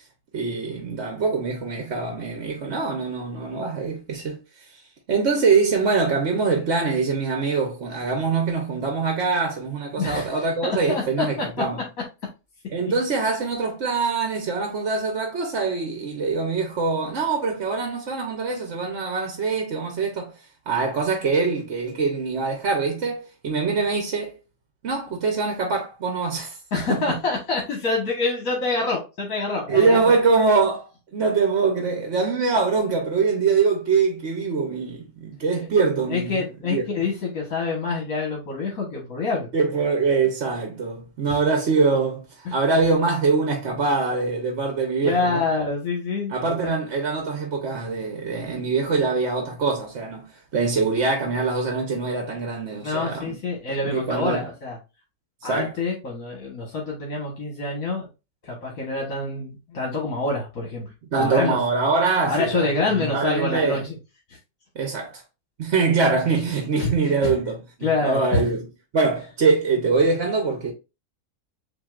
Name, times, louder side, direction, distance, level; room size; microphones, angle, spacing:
voice 1, 0.3-4.4 4.7-4.8 5.1-11.8 12.7-20.3 20.7-24.3 24.8-27.0 29.7-36.4 36.7-36.8 39.5-45.4 46.3-53.4 53.8-54.5 55.4-55.7 61.1-63.8 64.7-65.2 65.6-68.7 68.9-70.7, right 4 dB, 55° right, 1.1 m, -23 dB
voice 2, 10.0-11.3 26.7-30.2 35.6-35.7 36.1-39.5 42.5-42.6 45.0-46.7 52.8-54.8 55.4-58.1 58.4-60.9 61.2-61.8 62.3-64.0 66.8-67.3 67.8-68.4, left 3 dB, 70° left, 1.9 m, -26 dB
7.3 x 2.8 x 2.5 m
omnidirectional pair, 1.6 m